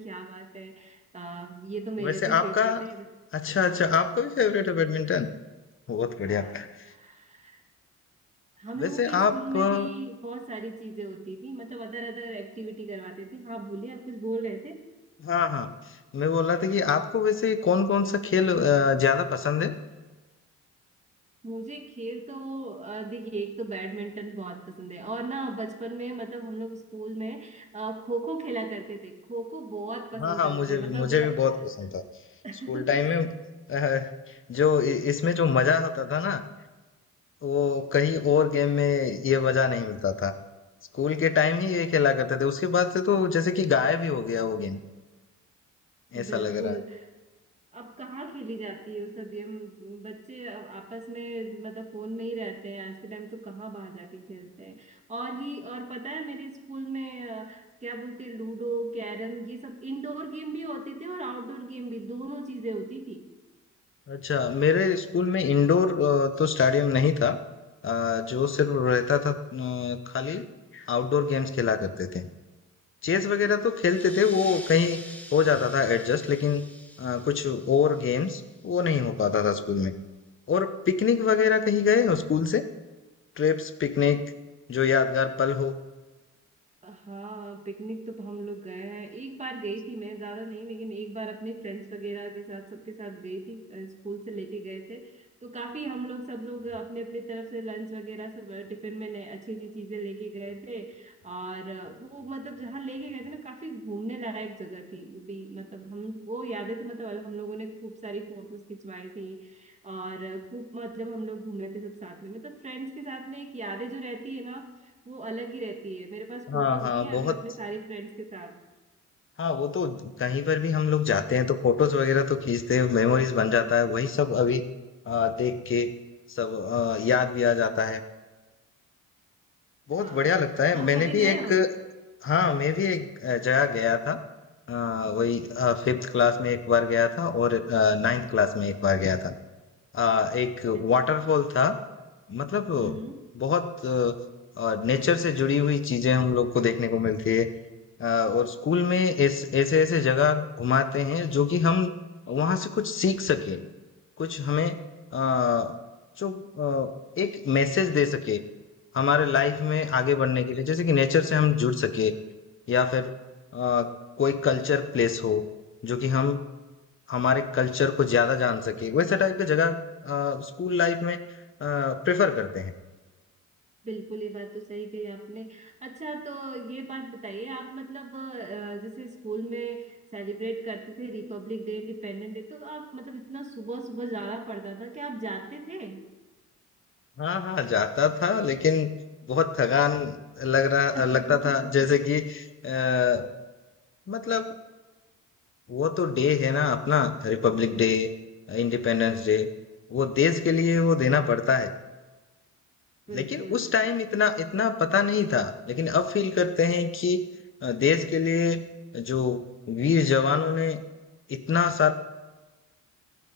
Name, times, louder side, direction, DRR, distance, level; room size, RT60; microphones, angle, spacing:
voice 1, 0.0-3.1 6.2-7.6 8.6-14.9 21.4-31.4 32.4-33.2 46.1-47.1 47.7-63.3 86.8-118.6 130.0-130.4 130.7-131.7 140.7-140.9 142.8-143.2 173.8-186.0 190.9-191.9 203.1-203.8, right 2 dB, 25° right, 4 dB, 2.0 m, -37 dB
voice 2, 2.0-2.8 3.3-5.3 5.9-6.7 8.8-9.9 15.2-15.7 16.1-19.8 30.2-32.0 32.7-33.3 33.7-34.1 34.5-36.4 37.4-40.3 40.9-44.8 46.1-46.8 64.1-67.4 67.8-70.5 70.7-72.3 73.0-75.0 75.3-76.6 77.0-79.9 80.5-82.6 83.4-84.2 84.7-85.7 116.5-117.3 119.4-124.6 125.1-125.9 126.3-128.0 129.9-131.7 132.2-134.2 134.7-139.3 139.9-141.8 142.3-143.0 143.4-144.1 144.6-147.5 148.0-151.9 152.3-153.7 154.2-154.8 155.1-155.8 156.2-158.4 158.9-162.1 162.7-163.1 163.5-163.9 164.2-165.4 165.8-166.4 167.1-171.2 171.6-172.7 187.2-189.0 189.3-193.3 194.1-194.5 195.7-198.1 198.5-199.5 199.9-201.7 203.1-207.2 207.6-208.6 208.9-210.8 211.3-211.9, left 6 dB, 45° left, 10 dB, 1.1 m, -24 dB
sound 1, 73.7-78.9, left 1 dB, 5° left, 1.1 m, -46 dB
15.5 x 10.5 x 4.0 m, 1.2 s
cardioid pair, 90°, 30 cm